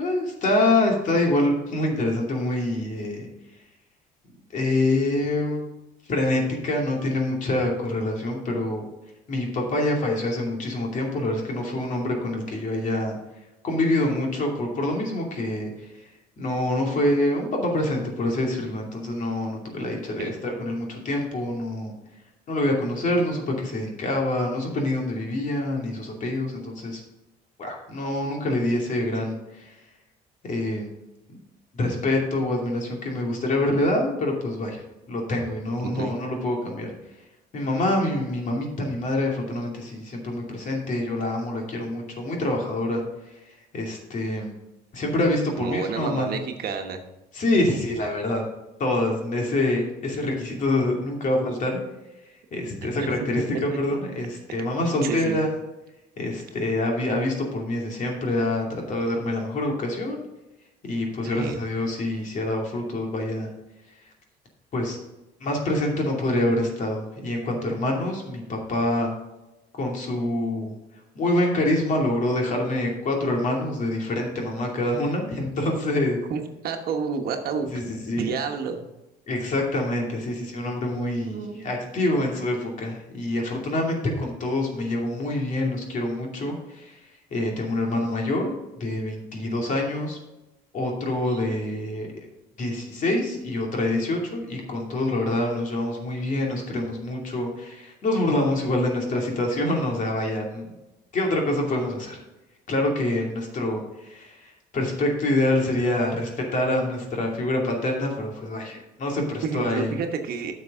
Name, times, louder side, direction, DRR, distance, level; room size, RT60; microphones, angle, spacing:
voice 1, 0.0-3.3 4.5-5.6 6.1-8.8 9.3-13.2 13.6-15.9 16.4-21.9 22.5-27.0 27.6-29.7 30.4-30.9 31.7-36.9 37.5-43.0 43.7-44.5 44.9-46.4 47.3-48.4 48.8-51.8 52.5-55.5 56.2-60.2 60.8-63.5 64.7-65.0 65.4-69.1 69.8-70.7 71.1-76.2 77.7-78.3 79.3-87.0 87.3-90.2 90.7-92.1 92.6-100.7 101.1-102.2 102.7-109.9, left 1 dB, 50° left, 0 dB, 2.6 m, -26 dB
voice 2, 35.8-36.1 45.6-47.0 52.8-53.1 53.7-53.8 55.0-55.4 61.2-61.6 76.3-77.7 78.2-78.8 81.3-81.6 91.3-91.4 109.4-110.5, right 5 dB, 65° right, 5 dB, 1.2 m, -30 dB
9.5 x 6.7 x 3.7 m, 0.98 s
cardioid pair, 110°, 17 cm